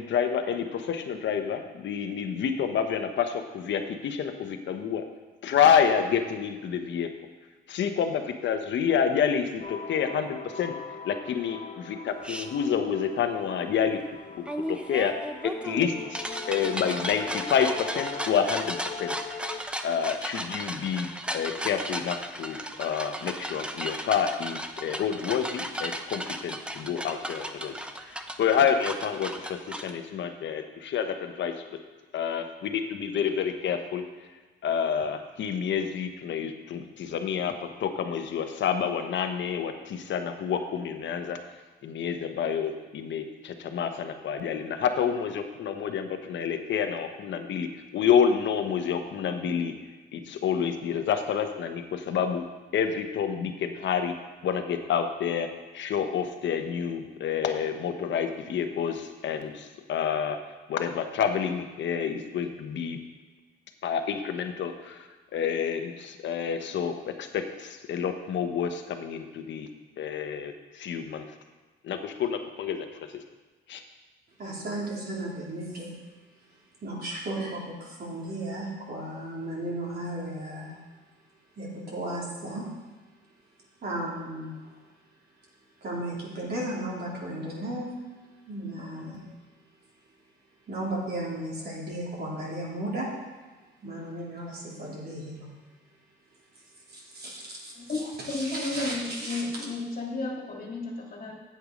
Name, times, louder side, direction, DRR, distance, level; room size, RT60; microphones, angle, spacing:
voice 1, 0.0-5.0 5.4-7.1 7.7-10.7 11.0-14.0 14.3-15.2 15.6-19.2 19.8-27.7 28.0-28.1 28.4-31.6 32.1-34.0 34.6-41.4 41.8-49.7 50.1-52.4 52.7-54.1 54.4-55.5 55.7-60.4 60.7-63.0 63.8-65.0 65.3-69.7 70.0-71.2 71.8-72.9 73.1-73.2 73.7-73.8, left 7 dB, 65° left, 7 dB, 1.0 m, -28 dB
sound 1, 9.6-19.6, left 5 dB, 30° left, 1.1 m, -40 dB
sound 2, 12.2-12.5 14.5-29.9, right 1 dB, 5° right, 0.7 m, -35 dB
voice 2, 74.4-75.9 76.8-80.8 81.6-82.7 83.8-84.6 85.8-88.0 88.5-89.2 90.7-93.1 93.8-95.5 96.9-99.4, right 1 dB, 50° right, -5 dB, 3.3 m, -35 dB
voice 3, 97.7-101.4, left 2 dB, 45° left, -3 dB, 2.5 m, -33 dB
8.1 x 7.9 x 5.2 m, 1.3 s
cardioid pair, 90°, 20 cm